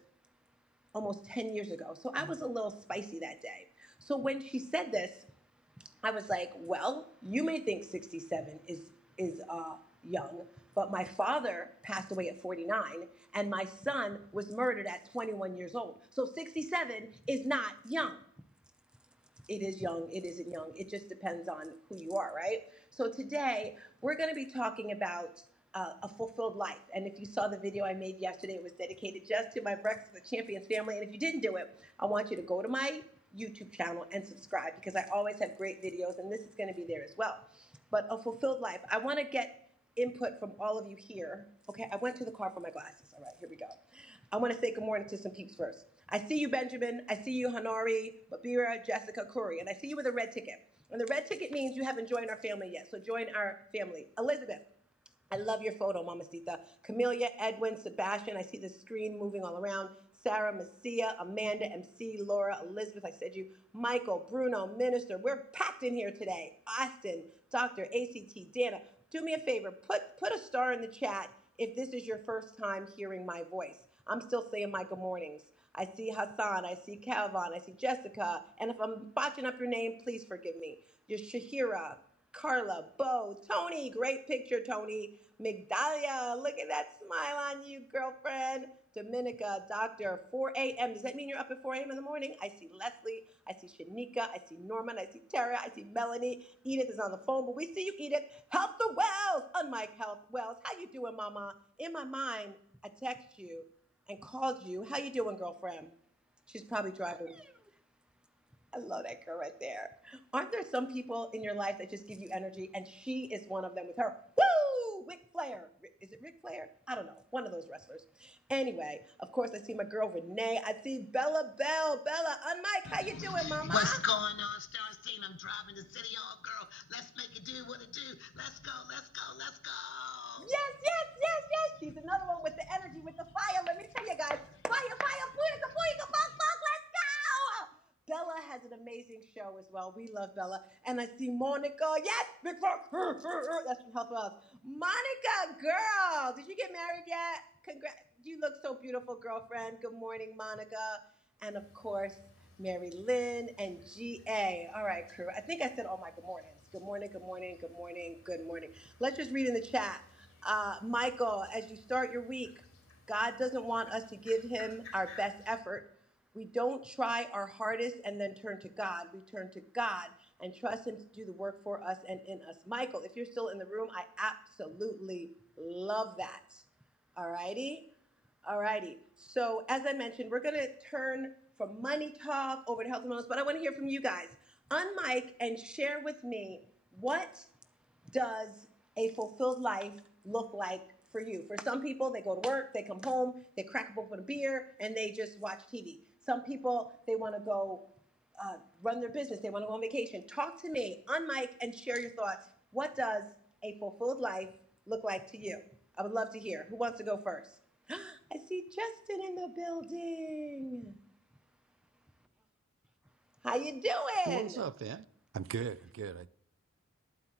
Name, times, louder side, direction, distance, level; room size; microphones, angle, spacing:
voice 1, 0.9-3.6 4.1-5.1 6.0-8.0 8.3-8.4 9.2-9.8 10.0-10.4 10.8-13.0 13.3-15.9 16.2-18.1 19.5-20.7 21.2-22.6 23.0-23.7 24.0-25.3 25.7-25.9 26.2-30.0 30.3-31.6 32.0-33.0 33.3-33.5 33.8-34.2 34.5-37.4 37.9-39.5 40.0-41.4 41.8-42.8 43.2-43.3 44.3-45.0 45.6-45.7 46.1-48.1 48.4-50.6 50.9-52.8 53.1-54.6 55.3-56.6 56.9-58.4 58.9-59.9 60.3-62.9 63.2-63.4 63.7-67.2 67.5-68.8 69.1-71.3 71.6-73.7 74.1-75.4 75.8-80.2 80.4-80.7 81.1-81.9 82.3-85.1 85.4-88.7 89.0-92.5 92.8-93.2 93.9-94.3 94.6-95.1 95.3-96.3 96.7-98.2 98.5-101.5 101.8-102.5 103.0-103.1 103.4-103.6 104.3-105.8 106.7-107.3 108.7-109.9 110.3-111.7 112.2-114.1 114.4-115.6 116.4-117.1 117.3-118.0 118.5-119.0 119.3-124.0 130.5-132.9 133.3-134.4 134.6-137.7 138.1-139.0 139.4-140.6 140.9-144.3 144.6-146.3 146.6-147.4 147.8-147.9 148.3-151.0 151.4-152.1 152.6-156.4 156.8-158.7 159.0-160.0 160.4-162.5 163.1-165.8 166.4-169.1 169.3-169.5 169.7-170.1 170.4-172.4 172.7-172.9 173.2-174.3 174.6-175.3 175.6-176.4 177.2-177.8 178.5-178.9 179.4-181.3 181.6-184.3 184.7-186.6 187.0-187.3 188.1-188.5 189.0-189.9 190.3-190.8 191.1-193.3 193.7-195.8 196.3-197.8 198.4-198.6 198.8-202.4 202.7-203.2 203.6-204.5 204.9-205.6 206.0-207.4 207.9-210.9 213.4-214.6, right 1 dB, 5° right, 0.6 m, -35 dB
voice 2, 122.8-130.5, left 6 dB, 55° left, 0.8 m, -38 dB
sound 1, 151.5-165.6, left 3 dB, 85° left, 4.5 m, -58 dB
voice 3, 214.3-215.1 215.3-216.3, right 7 dB, 65° right, 0.3 m, -37 dB
20.0 x 7.6 x 3.0 m
head